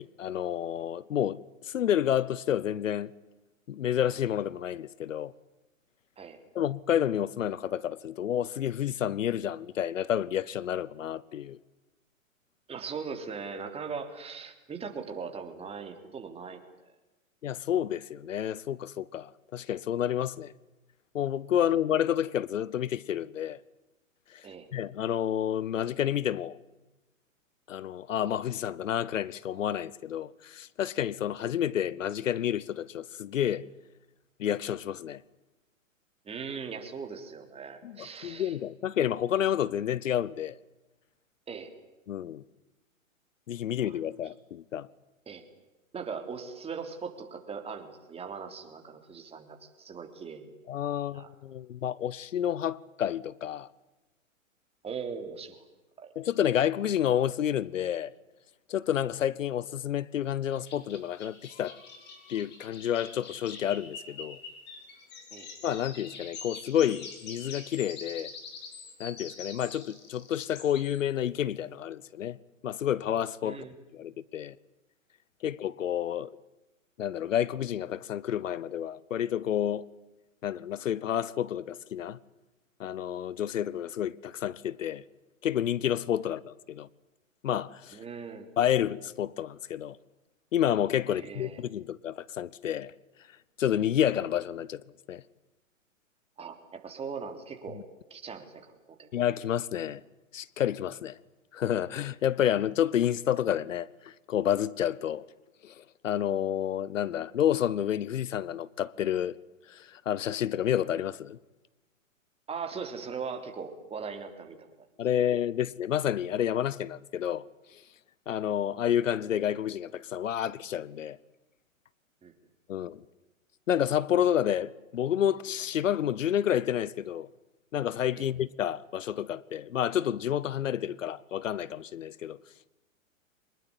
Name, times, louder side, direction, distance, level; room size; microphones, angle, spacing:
voice 1, 0.0-3.1 3.7-5.3 6.5-11.6 17.4-20.5 21.1-23.6 24.3-24.5 24.7-26.6 27.7-33.6 34.4-35.2 37.8-40.6 42.1-42.4 43.5-44.9 50.7-53.7 56.1-58.1 58.7-61.8 62.3-64.4 65.6-68.3 69.0-72.4 72.6-73.6 73.9-74.6 75.4-76.4 77.0-79.8 80.4-82.2 82.8-85.0 85.4-86.9 87.4-88.0 88.6-90.0 90.5-92.9 93.6-94.8 95.1-95.2 97.7-97.8 99.1-100.0 100.3-101.2 101.5-105.3 105.6-109.4 109.7-111.4 115.0-117.5 117.7-117.8 118.3-121.2 122.7-123.0 123.7-127.3 127.7-132.4, left 10 dB, 70° left, 1.0 m, -29 dB
voice 2, 12.7-16.6 24.4-24.7 36.3-38.5 41.5-41.7 43.8-44.0 45.3-45.4 45.9-50.5 51.1-51.3 54.8-55.6 56.0-56.1 65.3-65.5 73.4-73.7 87.9-88.5 91.1-91.6 96.4-97.8 98.1-99.1 112.5-114.7 122.2-122.3 128.2-128.3, right 5 dB, 15° right, 3.5 m, -39 dB
Reed Warblers, 60.5-71.0, left 4 dB, 25° left, 5.9 m, -45 dB
24.5 x 21.0 x 9.7 m
hypercardioid pair, 120°, 41 cm